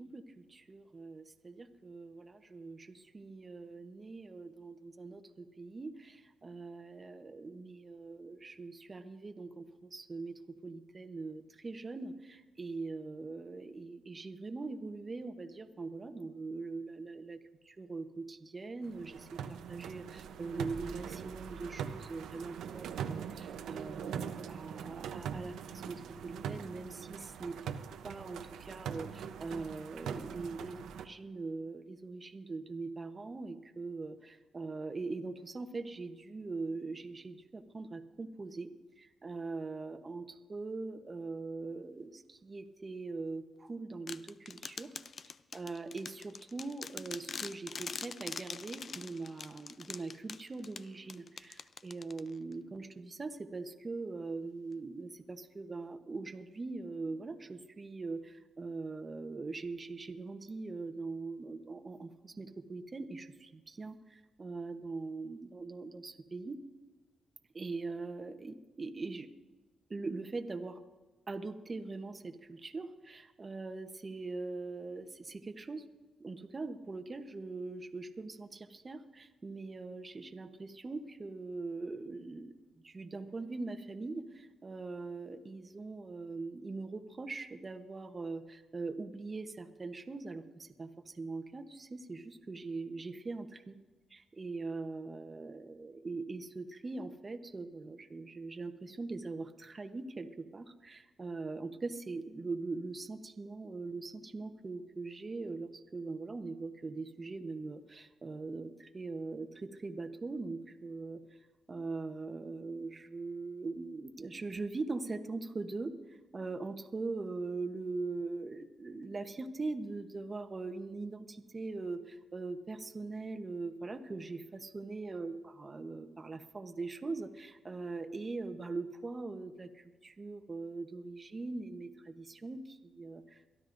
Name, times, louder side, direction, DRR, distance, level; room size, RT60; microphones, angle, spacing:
voice 1, 0.0-17.4 17.6-27.6 28.0-38.7 39.0-44.9 45.5-66.6 67.5-69.3 69.9-70.8 71.3-75.8 76.2-82.5 82.8-93.8 94.1-111.2 111.7-133.5, right 3 dB, 35° right, 7 dB, 0.9 m, -42 dB
sound 1, 18.8-31.1, right 7 dB, 90° right, 0.7 m, -42 dB
sound 2, 44.1-52.5, left 6 dB, 55° left, 0.5 m, -44 dB
23.0 x 12.5 x 2.6 m, 1.2 s
cardioid pair, 85°, 0 cm